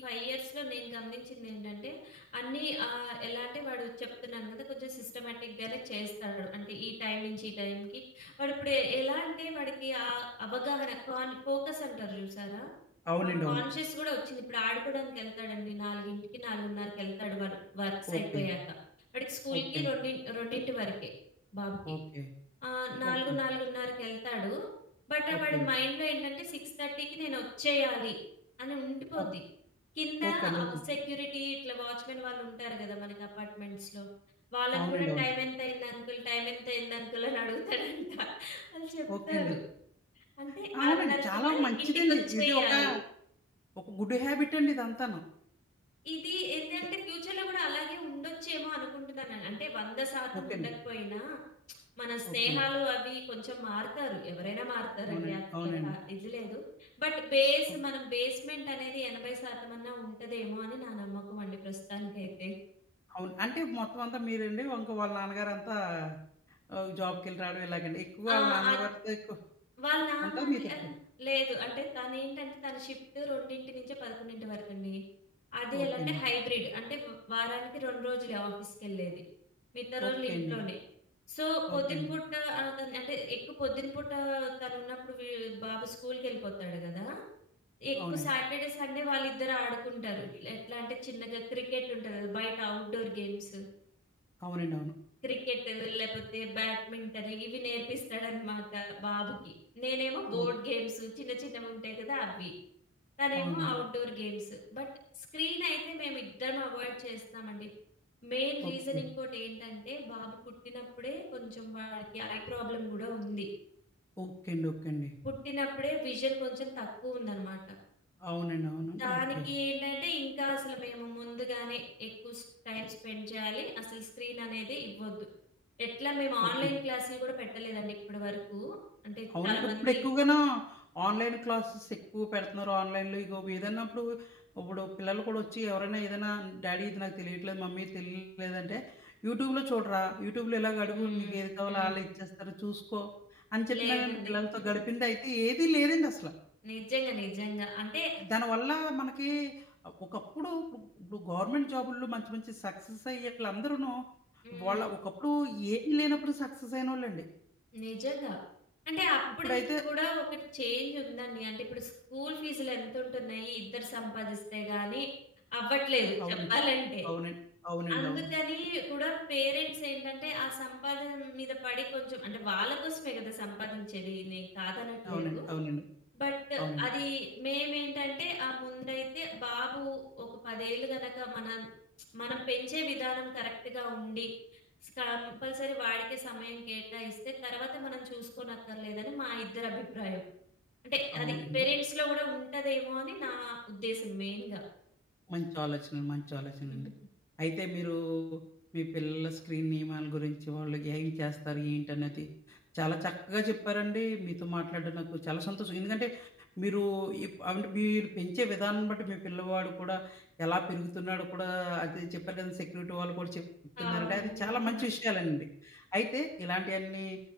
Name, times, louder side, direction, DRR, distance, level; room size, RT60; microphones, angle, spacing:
voice 1, 0.0-12.7 13.2-18.6 19.1-21.1 21.5-21.9 22.6-24.7 25.1-28.2 28.6-29.4 29.9-34.1 34.5-39.6 40.4-42.9 46.0-51.4 52.0-62.5 68.3-68.8 69.8-70.9 71.2-75.0 75.5-79.1 79.7-80.8 81.3-87.2 87.8-93.7 95.2-102.5 103.2-104.9 105.3-107.7 108.2-113.5 115.2-117.6 119.0-125.2 125.8-128.8 129.0-130.0 140.8-142.0 143.7-144.8 146.6-148.1 154.4-154.9 157.7-158.4 158.9-165.1 165.5-167.1 167.9-175.5 176.1-181.7 182.1-184.3 185.0-190.2 190.8-194.6 196.6-196.9 213.8-214.8, left 2 dB, 35° left, -4 dB, 4.5 m, -36 dB
voice 2, 13.1-13.6 18.1-18.5 19.5-19.9 21.9-22.3 23.0-23.4 25.3-25.7 29.2-29.3 30.2-30.7 34.7-35.3 39.1-39.6 40.7-43.0 43.9-45.2 50.3-50.7 52.2-52.6 55.1-55.9 63.1-66.2 66.7-69.4 70.2-70.9 75.7-76.2 80.0-80.6 81.7-82.1 88.0-88.3 94.4-94.9 100.3-100.5 103.3-103.7 108.6-109.0 114.2-115.1 118.2-119.5 126.6-126.7 129.3-146.3 148.2-149.7 150.0-154.1 154.5-157.2 159.4-159.8 166.2-166.5 167.0-167.3 167.6-168.3 175.0-175.8 176.6-176.9 191.1-191.7 195.3-196.9 197.4-198.4 198.7-206.3 206.6-213.5 213.8-217.2, left 1 dB, 15° left, 1 dB, 1.7 m, -34 dB
16.0 x 14.0 x 3.1 m, 0.64 s
head